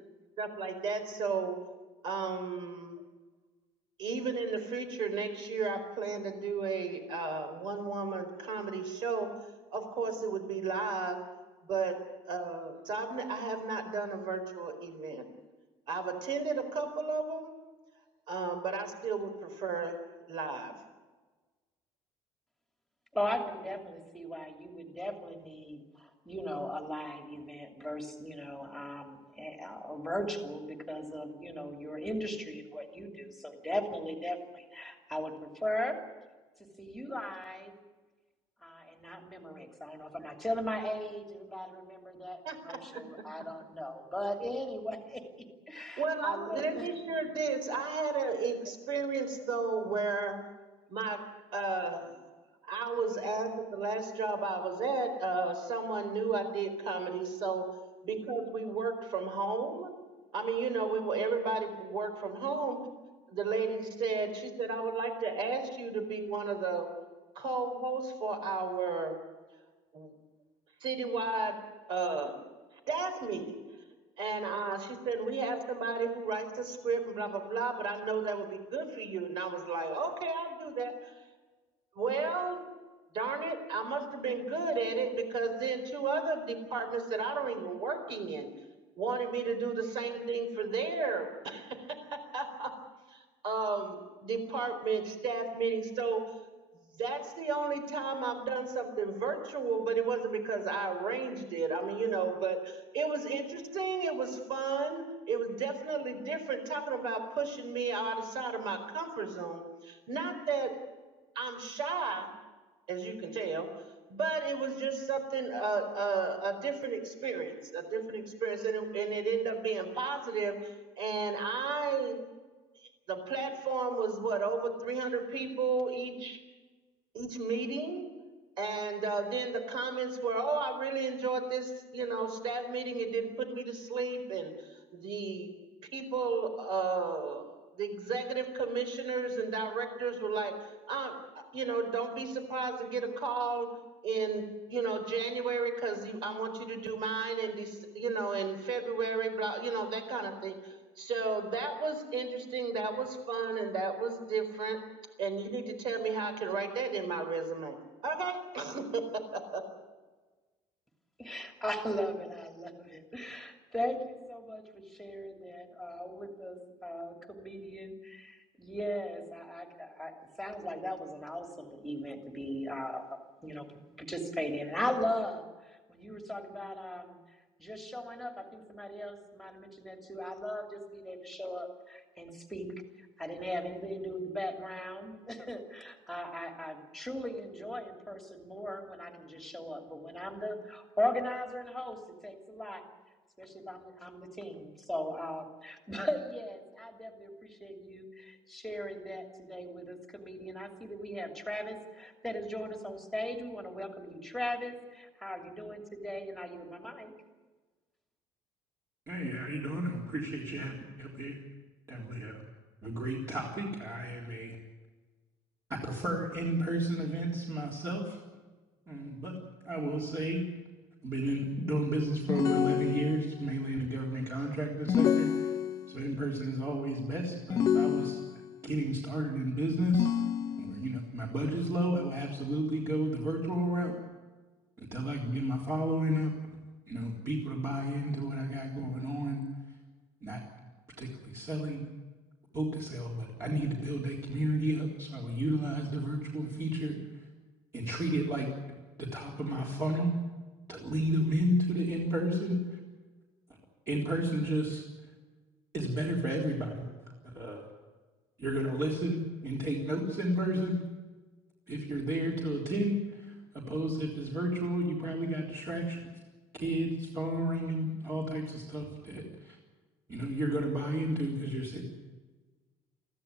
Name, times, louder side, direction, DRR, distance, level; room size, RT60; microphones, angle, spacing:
voice 1, 0.4-1.6 2.0-3.0 4.0-9.3 9.7-11.2 11.6-12.0 12.3-15.2 15.9-17.5 18.3-20.0 20.3-20.7 42.4-43.2 46.0-50.4 50.9-51.2 51.5-52.2 52.7-57.7 58.0-59.9 60.3-62.8 63.3-66.9 67.3-69.2 69.9-70.1 70.8-71.5 71.9-72.4 72.9-73.6 74.2-81.1 81.9-82.6 83.1-88.5 89.0-92.7 93.1-96.2 96.9-110.7 111.3-112.3 112.9-113.7 114.1-122.2 123.1-126.4 127.1-128.1 128.6-134.5 134.9-135.5 135.9-141.2 141.5-143.7 144.0-154.8 155.2-157.8 158.0-159.0 159.3-159.6, right 4 dB, 50° right, 7 dB, 4.4 m, -33 dB
voice 2, 23.1-36.0 36.8-37.7 38.6-47.1 161.2-173.7 174.0-177.2 177.6-192.8 193.4-207.2, equal, ahead, 3 dB, 2.9 m, -38 dB
voice 3, 209.1-211.4 211.9-212.4 212.8-214.6 215.7-218.2 218.9-219.3 219.6-220.4 221.0-225.6 225.9-228.2 228.6-230.1 230.6-233.9 234.8-236.3 236.9-239.4 240.2-240.4 241.0-241.9 242.5-247.0 247.7-248.5 249.0-250.1 250.7-252.8 253.9-254.8 255.7-256.9 257.2-257.6 258.4-260.8 261.7-266.1 266.5-269.6 270.1-271.8, right 1 dB, 30° right, -3 dB, 3.9 m, -32 dB
sound 1, 222.3-223.4 224.9-226.1 227.5-228.6 229.9-230.9, left 8 dB, 35° left, 0.9 m, -29 dB
23.5 x 15.5 x 9.7 m, 1.3 s
cardioid pair, 165°, 10 cm